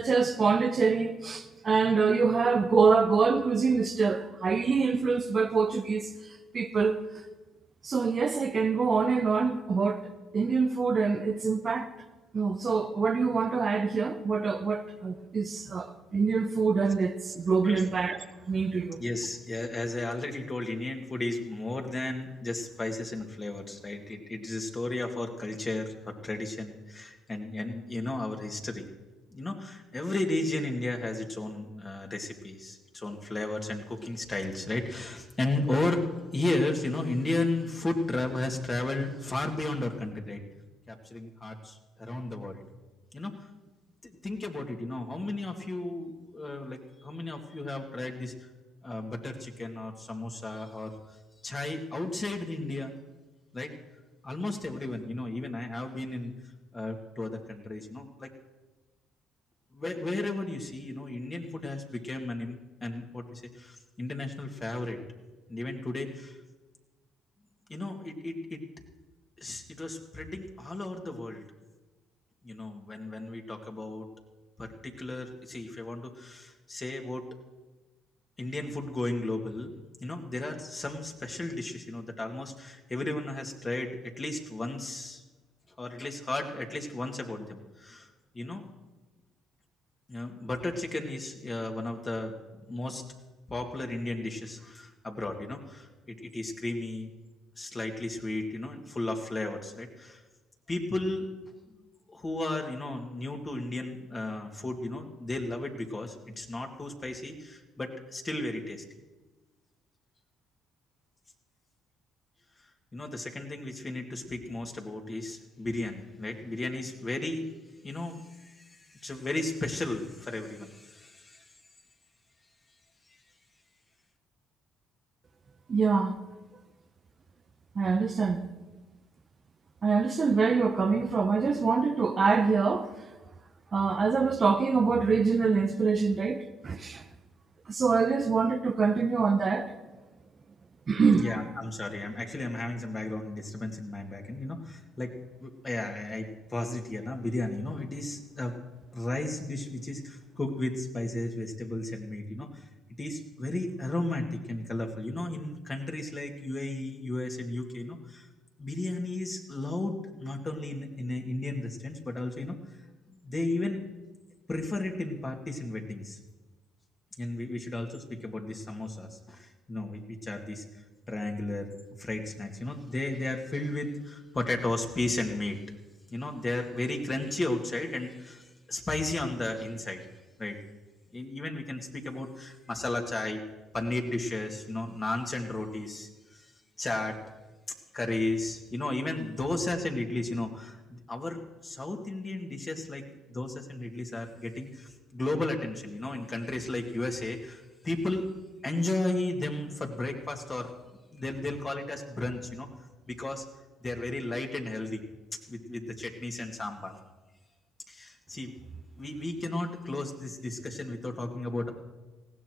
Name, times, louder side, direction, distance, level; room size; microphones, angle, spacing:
voice 1, 0.0-7.0 7.8-10.1 10.3-11.9 12.3-19.0 125.7-126.2 127.7-128.5 129.8-132.9 133.7-137.0 137.7-139.8 140.9-141.4, right 5 dB, 40° right, 0.8 m, -25 dB
voice 2, 19.0-28.9 29.3-40.4 40.9-42.6 43.1-43.5 44.0-48.5 48.8-50.9 51.4-52.9 53.5-53.7 54.2-56.3 56.7-58.3 59.7-65.0 65.5-66.4 67.7-68.6 69.4-71.4 72.4-74.1 74.6-77.3 78.4-85.2 85.8-88.1 88.3-88.6 90.1-93.0 93.5-97.1 97.6-100.2 100.7-101.6 102.1-108.8 112.9-121.5 123.1-123.2 141.1-145.1 145.4-148.6 148.9-152.6 153.0-158.3 158.6-162.6 163.1-163.8 164.5-166.2 167.2-170.6 171.1-175.8 176.1-180.6 181.1-183.4 183.7-186.5 186.8-187.3 187.9-198.3 198.6-202.7 203.1-203.5 203.8-205.0 205.5-207.0 207.9-208.5 209.0-211.7, left 2 dB, 30° left, 2.4 m, -34 dB
19.5 x 16.0 x 3.2 m
supercardioid pair, 60°, 0 cm